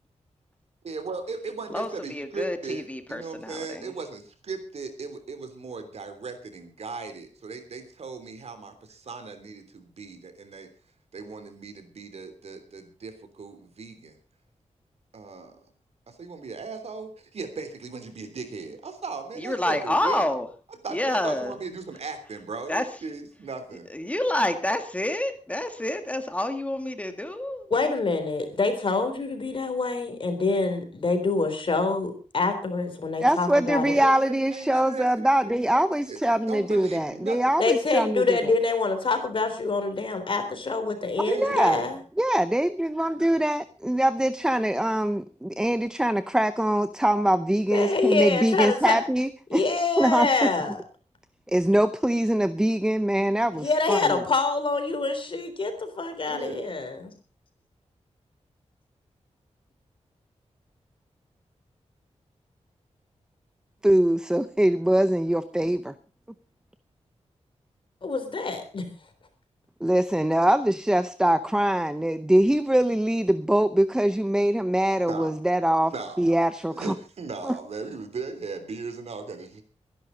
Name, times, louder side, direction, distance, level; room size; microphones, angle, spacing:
voice 1, 0.8-10.7 11.1-14.2 15.1-15.6 16.1-20.3 20.8-23.9 33.9-35.5 36.1-36.2 36.5-37.5 41.2-41.9 53.2-53.3 55.3-55.4 56.3-56.7 75.1-75.3 75.9-76.4 76.7-79.6, right 4 dB, 65° right, 3.2 m, -37 dB
voice 2, 1.7-3.9 19.4-20.5 20.9-21.5 22.7-22.9 23.9-27.7, left 1 dB, 10° left, 1.9 m, -28 dB
voice 3, 27.7-34.0 37.6-42.0 47.7-49.0 49.5-50.8 53.5-57.1 68.0-68.8, left 3 dB, 45° left, 3.7 m, -26 dB
voice 4, 33.2-38.5 41.2-41.8 42.2-49.6 50.0-50.5 51.5-54.2 63.8-65.9 69.8-76.9 77.4-77.6, right 1 dB, 5° right, 0.6 m, -23 dB
24.0 x 11.0 x 4.0 m
wide cardioid pair, 165°, 12 cm